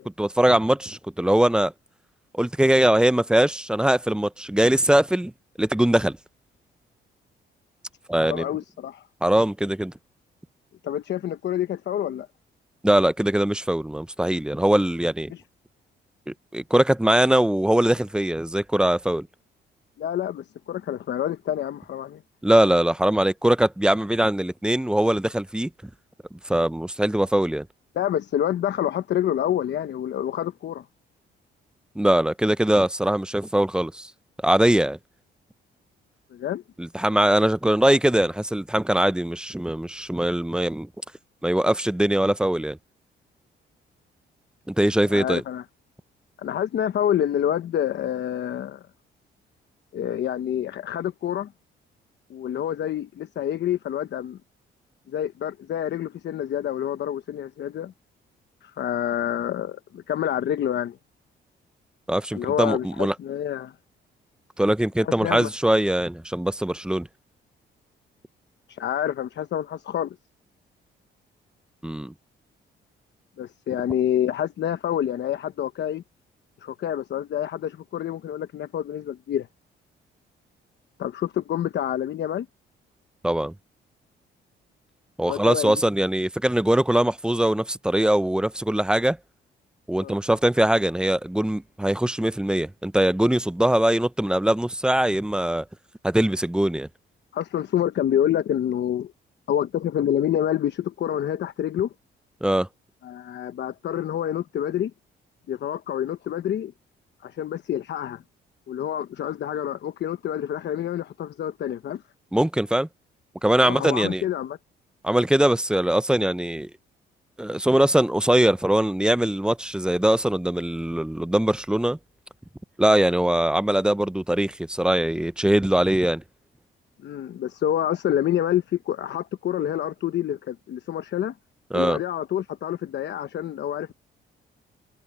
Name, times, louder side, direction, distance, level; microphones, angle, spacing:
voice 1, 0.2-1.7 2.3-5.3 5.6-6.2 8.1-8.5 9.2-9.9 12.8-15.3 16.3-19.3 22.4-25.7 26.5-27.7 32.0-34.1 34.4-35.0 36.8-40.9 41.4-42.8 44.7-45.4 62.1-63.1 64.6-67.1 71.8-72.1 83.2-83.5 85.2-89.2 89.9-95.6 96.0-96.9 102.4-102.7 112.3-112.9 113.4-114.2 115.0-116.7 117.4-122.0 122.8-126.2 131.7-132.0, right 1 dB, 5° right, 0.6 m, -21 dB
voice 2, 8.2-9.0 10.8-12.3 15.3-15.4 20.0-22.2 28.0-30.8 36.3-36.6 45.1-45.6 46.4-48.8 49.9-51.5 52.3-54.4 55.1-57.9 58.6-61.0 62.3-63.7 65.0-65.5 68.7-70.2 73.4-76.0 76.6-79.5 81.0-82.5 85.3-85.8 90.0-90.2 97.3-99.1 99.5-101.9 103.0-104.9 105.5-106.7 107.2-108.2 108.7-112.0 113.6-114.6 127.0-131.3 131.7-133.9, left 10 dB, 65° left, 1.0 m, -27 dB
cardioid pair, 90°, 20 cm